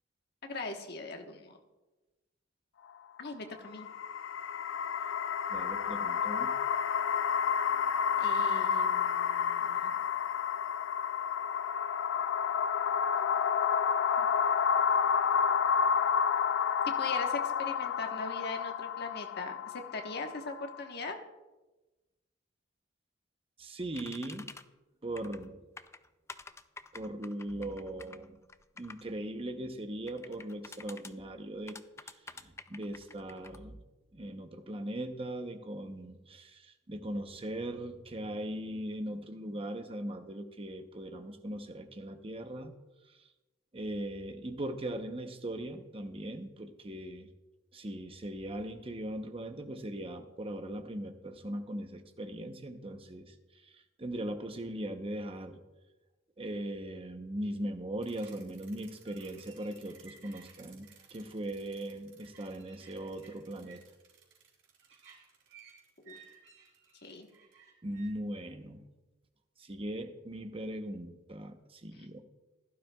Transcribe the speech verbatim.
agradecida de algún modo. Ay, me toca a mí. Dale, pregúntame. Em, si pudieras experimentar la vida en otro planeta, ¿aceptarías esa oportunidad? Sí, por, por lo increíble que sería, por lo extraordinario de, de estar en otro planeta, de, con, de conocer qué hay en otros lugares, además de lo que pudiéramos conocer aquí en la Tierra. Eh, y por quedar en la historia también, porque si sería alguien que viva en otro planeta, pues sería por ahora la primera persona con esa experiencia, entonces tendría la posibilidad de dejar eh, mis memorias o al menos mi experiencia para que otros conozcan qué fue estar en ese otro planeta. Sí. Bueno, sigue mi pregunta, sigo.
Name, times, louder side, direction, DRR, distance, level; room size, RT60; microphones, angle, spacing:
voice 1, 0.4-1.6 3.2-3.9 8.2-9.9 14.2-14.3 17.0-21.2 66.0-66.2 67.0-67.3, left 3 dB, 60° left, 4 dB, 1.2 m, -40 dB
sound 1, 3.7-20.8, left 7 dB, 90° left, 0.4 m, -30 dB
voice 2, 5.5-6.5 23.6-24.5 25.0-25.6 26.9-28.4 28.8-31.8 32.4-33.8 34.1-42.7 43.7-47.3 47.7-53.3 54.0-55.6 56.4-63.8 67.8-68.9 69.6-72.2, right 1 dB, 30° right, 7 dB, 0.8 m, -39 dB
sound 2, 23.9-24.6 25.2-25.5 25.8-29.0 30.1-31.1 31.7-33.6, left 4 dB, 15° left, 0.4 m, -48 dB
sound 3, 58.0-68.1, right 6 dB, 85° right, 4.1 m, -58 dB
16.0 x 12.0 x 2.3 m, 1.1 s
head